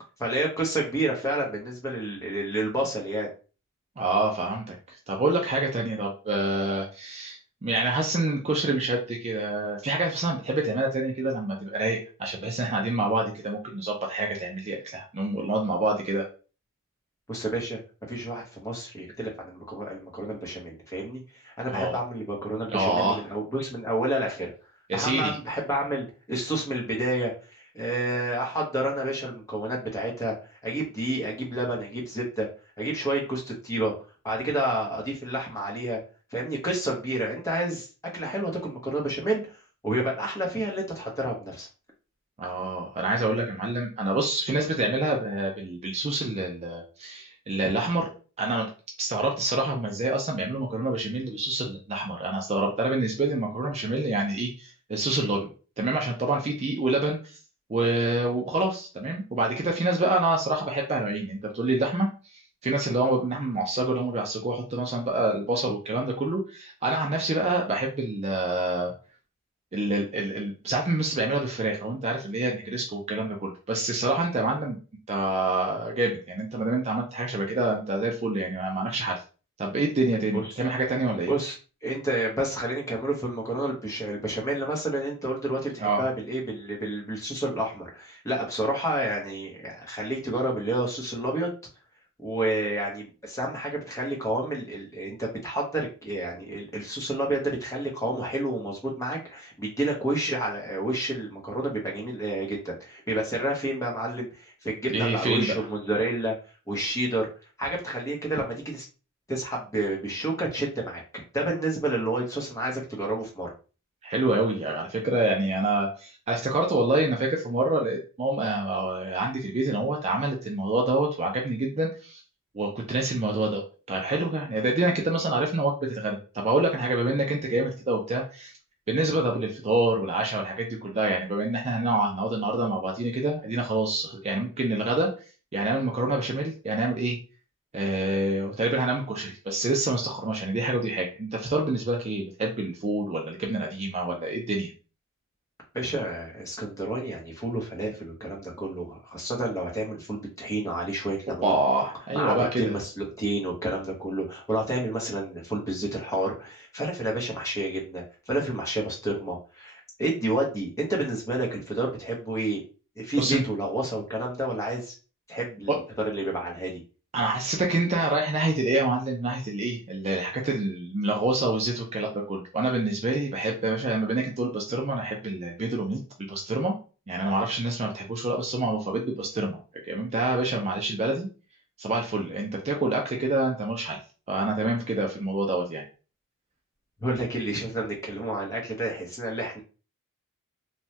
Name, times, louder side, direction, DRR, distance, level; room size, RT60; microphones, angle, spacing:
voice 1, 0.2-3.3 17.3-17.8 18.1-24.5 24.9-30.3 30.6-32.5 32.8-33.9 34.2-36.0 36.3-37.9 38.1-39.6 39.8-41.7 80.3-80.5 81.3-81.5 81.8-91.5 92.2-106.3 106.7-107.3 107.6-108.9 109.3-111.0 111.3-113.5 145.7-151.6 152.1-162.6 163.0-164.9 165.3-165.8 166.0-166.7 187.0-189.6, right 1 dB, 15° left, -1 dB, 0.8 m, -30 dB
voice 2, 4.0-16.3 21.7-21.9 22.7-23.2 24.9-25.4 42.4-48.1 48.4-48.7 49.0-55.5 55.8-57.2 57.7-62.1 62.6-68.9 69.7-74.8 75.1-79.2 79.6-81.3 85.8-86.0 104.9-105.5 114.0-122.2 122.5-128.5 128.9-135.1 135.5-137.2 137.7-144.7 151.4-152.7 163.1-163.4 165.7-165.8 167.1-176.0 176.3-176.7 177.1-179.6 179.9-181.3 181.8-184.0 184.3-185.8, right 2 dB, 30° right, 1 dB, 0.4 m, -27 dB
3.2 x 2.2 x 2.7 m, 0.35 s
head